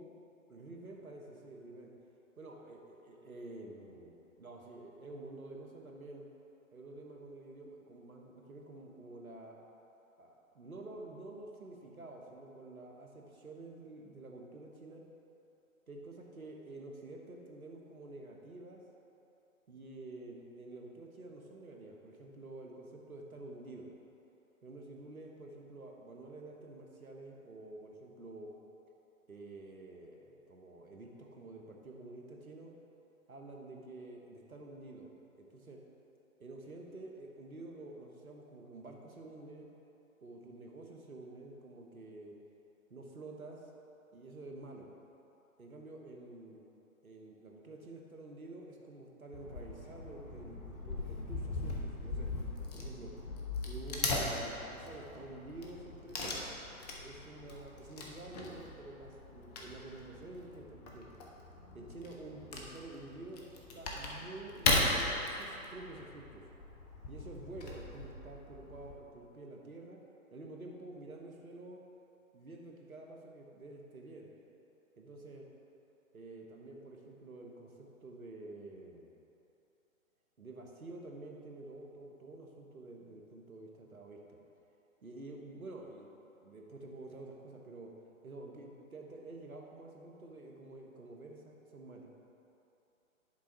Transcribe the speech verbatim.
Riven parece, sí, Riven. Bueno, eh, eh, no, sí, es un mundo de cosas también. Hay otro tema con el idioma, con más que ver como, como la, no, no, no los significados, sino con las acepciones de, de la cultura china, que hay cosas que en Occidente entendemos como negativas y en, en la cultura china no son negativas. Por ejemplo, el concepto de estar hundido. Por ejemplo, si tú lees, por ejemplo, manuales de artes marciales o, por ejemplo, eh, como edictos como del Partido Comunista Chino, hablan de que de estar hundido. Entonces, en Occidente, eh, hundido lo, lo asociamos como que un barco se hunde o tus negocios se hunden, como que no flotas y eso es malo. En cambio, en, en la cultura china, estar hundido es como estar enraizado en, en tus asuntos. Entonces, por ejemplo, si uno está hundido, es una significado, pero en la conversación es que en China un estar hundido está muy propios asuntos. Y eso es bueno, estar preocupado con el pie en la tierra, al mismo tiempo mirando el suelo, viendo que cada paso que des esté bien. Entonces, eh, también, por ejemplo, el concepto de, de vacío también tiene todo, todo, todo un asunto desde, desde el punto de vista taoísta. Y, y bueno, después te puedo contar otras cosas, pero eso, que te, te, he llegado a ese punto de como, como ver esas, esos manos.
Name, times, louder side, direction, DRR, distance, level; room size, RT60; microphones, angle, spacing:
voice 1, 0.5-1.9 2.4-6.3 6.7-9.6 10.2-15.0 15.9-18.8 19.7-23.9 24.6-28.5 29.3-32.7 33.3-35.8 36.4-39.7 40.2-42.4 42.9-43.7 44.1-44.9 45.6-46.6 47.0-52.3 52.7-53.1 53.6-56.4 57.0-61.1 61.7-63.4 63.7-66.5 67.1-70.0 70.3-71.8 72.3-74.3 75.0-75.5 76.1-79.1 80.4-84.4 85.0-86.1 86.4-87.9 88.2-92.1, right 2 dB, 85° right, 0 dB, 1.1 m, -49 dB
Wood / Tearing, 49.3-68.9, left 2 dB, 30° left, 0.8 m, -38 dB
10.5 x 3.7 x 4.3 m, 2.9 s
figure-of-eight pair, 125°, 42 cm